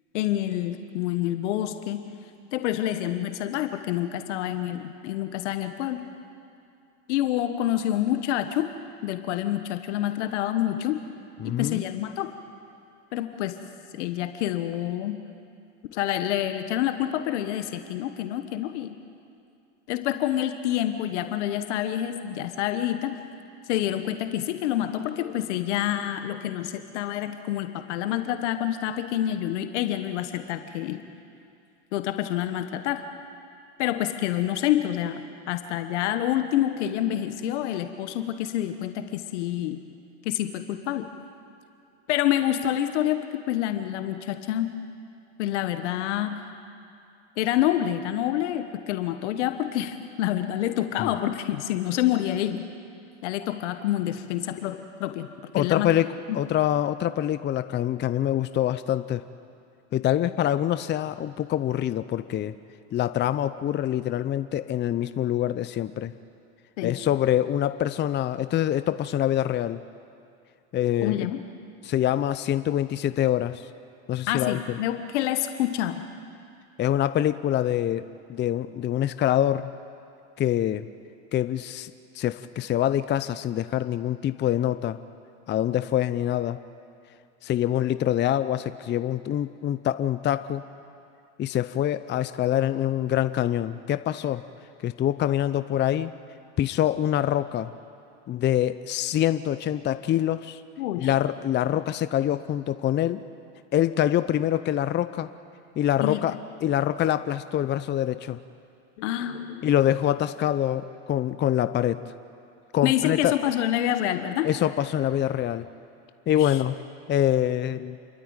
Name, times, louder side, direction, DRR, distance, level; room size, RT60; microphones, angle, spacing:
voice 1, 0.1-2.1 2.5-6.1 7.1-8.7 9.0-11.0 11.4-12.3 13.1-13.6 13.9-15.2 15.9-19.0 19.9-23.2 23.7-31.0 31.9-33.0 33.8-39.8 40.2-41.1 42.1-44.8 45.4-46.4 47.4-52.6 53.2-55.3 55.5-55.9 66.8-67.0 71.0-71.4 74.3-76.0 100.8-101.1 106.0-106.3 109.0-109.8 112.8-114.5 116.3-116.6, left 12 dB, 75° left, 8 dB, 1.4 m, -27 dB
voice 2, 11.4-11.8 51.0-51.1 55.5-59.2 59.9-62.5 62.9-66.1 66.8-69.8 70.7-71.3 71.8-73.6 74.1-74.8 76.8-79.7 80.4-80.9 81.3-85.0 85.5-86.6 87.4-90.6 91.4-94.4 94.8-96.1 96.6-97.7 98.3-100.6 101.0-103.2 103.7-105.3 105.8-106.3 106.6-108.4 109.6-112.0 112.7-113.3 114.4-115.7 116.3-116.8 117.1-118.0, left 11 dB, 30° left, 12 dB, 0.7 m, -25 dB
29.0 x 13.0 x 9.0 m, 2.4 s
hypercardioid pair, 100°, 36 cm